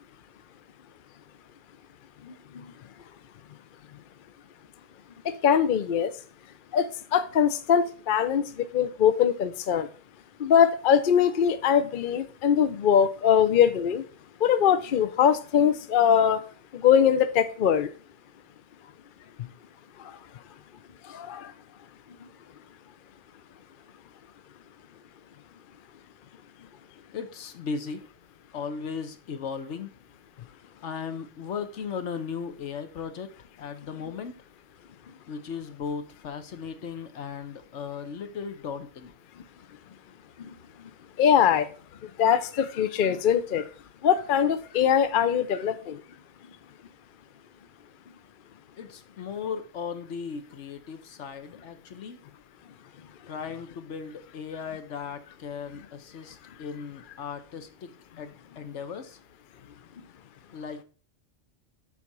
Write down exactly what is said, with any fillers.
It can be, yes. It's a constant balance between hope and concern. But ultimately, I believe in the work uh, we are doing. What about you? How's things uh, going in the tech world? It's busy, always evolving. I'm working on a new A I project at the moment, which is both fascinating and a little daunting. A I. That's the future, isn't it? What kind of A I are you developing? It's more on the creative side, actually, trying to build A I that can assist in artistic ed- endeavors like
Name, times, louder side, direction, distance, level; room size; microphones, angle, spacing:
voice 1, 5.2-6.1 6.7-9.9 10.4-14.0 14.4-16.4 16.7-17.9 21.1-21.5 40.4-40.5 41.2-41.7 42.2-43.6 44.0-46.0, left 8 dB, 50° left, 0.7 m, -22 dB
voice 2, 27.1-28.1 28.5-29.9 30.8-33.3 33.6-34.4 35.3-39.1 48.8-52.2 53.3-57.9 58.2-59.2 60.5-60.8, left 6 dB, 75° left, 1.2 m, -37 dB
7.1 x 4.2 x 5.9 m
omnidirectional pair, 1.2 m